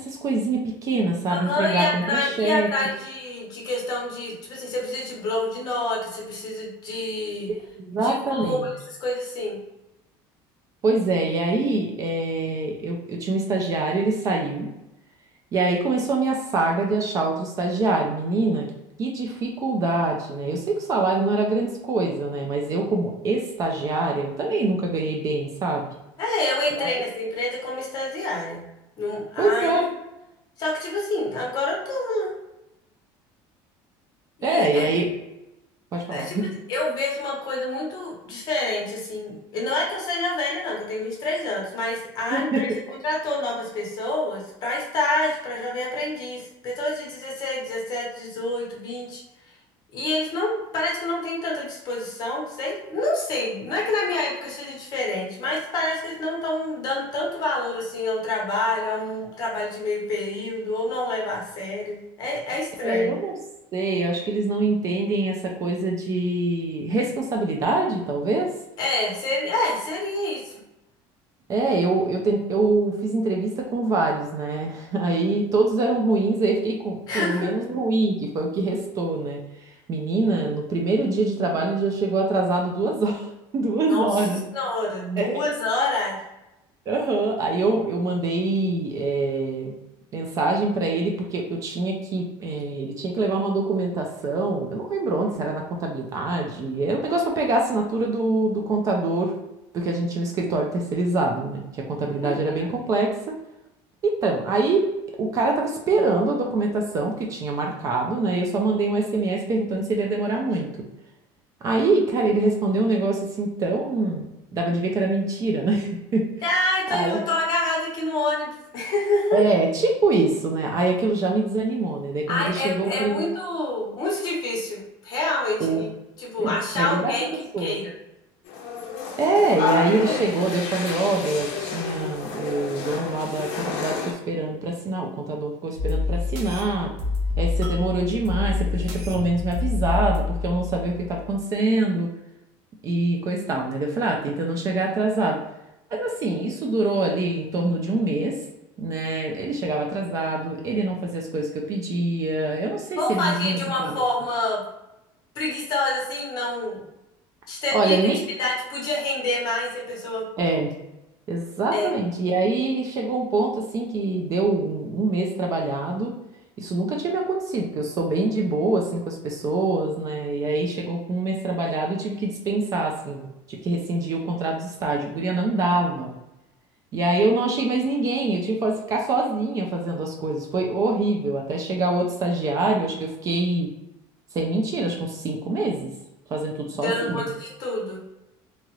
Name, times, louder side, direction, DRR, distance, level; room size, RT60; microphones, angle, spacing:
voice 1, 0.0-2.7 7.8-8.7 10.8-14.7 15.5-18.7 19.0-25.9 26.8-27.0 29.4-29.9 34.4-35.1 35.9-36.5 42.3-42.6 62.8-63.3 63.7-68.5 71.5-79.4 79.9-84.4 85.2-85.4 86.9-89.7 90.1-99.3 99.7-101.6 101.9-103.1 104.0-104.9 105.2-110.7 111.6-114.3 114.5-116.3 116.9-117.2 119.3-123.2 125.6-125.9 126.4-127.1 127.5-127.8 129.2-136.9 137.4-142.1 142.8-145.4 145.9-148.4 148.8-154.0 157.7-158.2 160.4-160.7 161.3-166.1 166.6-176.1 176.9-183.7 184.3-185.9 186.3-187.2, right 2 dB, 30° right, 1 dB, 0.4 m, -24 dB
voice 2, 1.3-7.5 7.9-8.7 9.0-9.6 26.2-28.6 29.0-29.8 30.6-32.3 34.4-34.9 36.1-36.4 36.7-42.7 43.0-49.2 49.9-63.1 68.8-70.5 77.1-77.5 83.9-84.1 84.5-86.2 102.2-102.7 116.4-119.4 122.3-125.9 126.2-127.3 127.6-127.9 153.0-154.6 155.3-156.8 157.5-158.0 158.4-160.2 161.7-161.9 186.8-188.0, left 2 dB, 40° left, -2 dB, 1.0 m, -27 dB
sound 1, 128.5-134.1, left 6 dB, 70° left, 0.5 m, -30 dB
sound 2, 135.8-141.4, left 4 dB, 90° right, 0.8 m, -27 dB
2.9 x 2.4 x 2.9 m, 0.90 s
cardioid pair, 160°, 11 cm